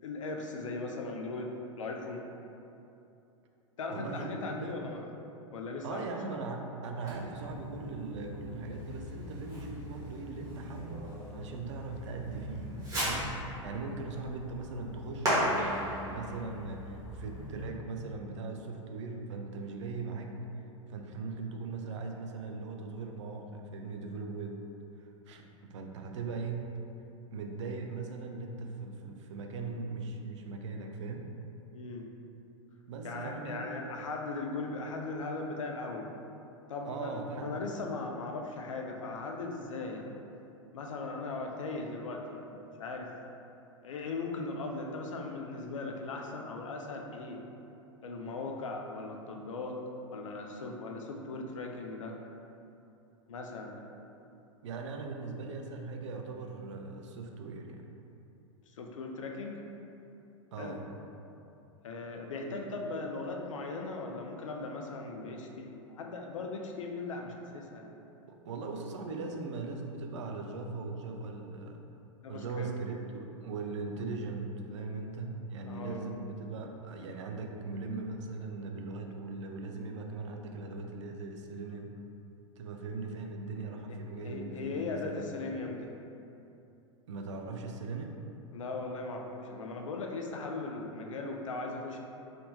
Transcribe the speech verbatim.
الابس زي مثلا اندرويد، الايفون. تعرف انت والله حكيت عن كده ولا ما ولا لسه اه ما يا عم، حكيتش؟ انا انا عارف يا صاحبي كل ال... كل الحاجات دي، بس انت فهمني شوف برضه ايه اللي انت حابه عشان تعرف تأدي فيه. يعني ممكن يا صاحبي انت مثلا تخش مثلا في التراك مثلا بتاع السوفت وير، فانت مش جاي معاك، فانت ممكن تكون مثلا عايز مثلا اللي هو تطوير مواقع، فاهمني، ديفلوبمنت. فانت هتبقى ايه، متضايق مثلا ان انت في, في, في مكان مش مش مكانك، فاهم. امم بس يعني فانا يعني احدد الجول، احدد الهدف بتاعي الاول. طب ما اه طب ما انا حد. لسه ما ما اعرفش حاجه، فهحدد ازاي يعني؟ مثلا انا تايه دلوقتي مش عارف ايه ايه ممكن الافضل. انت مثلا بالنسبه لك الاحسن او الاسهل ايه؟ المواقع ولا التطبيقات ولا سوفت ولا سوفت وير تراكنج ده مثلا يعني؟ يعني انا بالنسبه لي اسهل حاجه يعتبر السوفت وير يعني. السوفت وير تراكنج حلو. اه أه بيحتاج طب لغات معينه ولا ممكن ابدا مثلا ب اتش تي حتى برضه اتش تي ام ال؟ لا مش اساسها دي. والله بص يا صاحبي، لازم لازم بتبقى على الجافا والجافا ال- جافا والجافا سكريبت. سكريبت والانتليجنت، فاهم انت. يعني اه لازم بتبقى يعني عندك ملم مثلا باللغات، وال- ولازم يبقى كمان عندك الادوات اللي هي زي السيلينيوم، تبقى فاهمني فاهم الدنيا رايحه هي فين وجايه هي فين ايه اداه وازاي. السيلينيوم دي؟ ما تعرفش السيلينيوم؟ لا والله ما اعرفش، ما انا بقول لك لسه حابب المجال وبتاع وعايز اخش فيه.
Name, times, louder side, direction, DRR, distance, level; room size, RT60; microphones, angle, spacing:
voice 1, 0.0-2.3 3.8-5.1 5.5-6.1 31.7-32.1 33.0-36.1 36.7-40.2 40.7-43.1 43.8-47.4 48.0-49.8 50.1-52.2 53.3-53.8 58.7-59.6 60.6-60.8 61.8-68.0 72.2-72.7 75.6-76.0 83.9-84.0 84.2-85.9 88.5-92.0, left 3 dB, 75° left, 2 dB, 0.4 m, -38 dB
voice 2, 3.9-4.8 5.8-11.0 11.3-13.3 13.6-20.6 20.9-24.6 25.0-26.7 27.3-31.3 32.9-33.8 36.8-37.6 54.6-57.9 60.5-60.9 62.4-62.7 68.3-71.8 72.3-82.0 82.6-85.3 87.1-88.2, right 3 dB, 65° right, 3 dB, 0.4 m, -39 dB
Fireworks, 7.0-17.7, equal, 20° right, 1.3 m, -37 dB
3.4 x 2.8 x 2.7 m, 2.8 s
figure-of-eight pair, 90°, 17 cm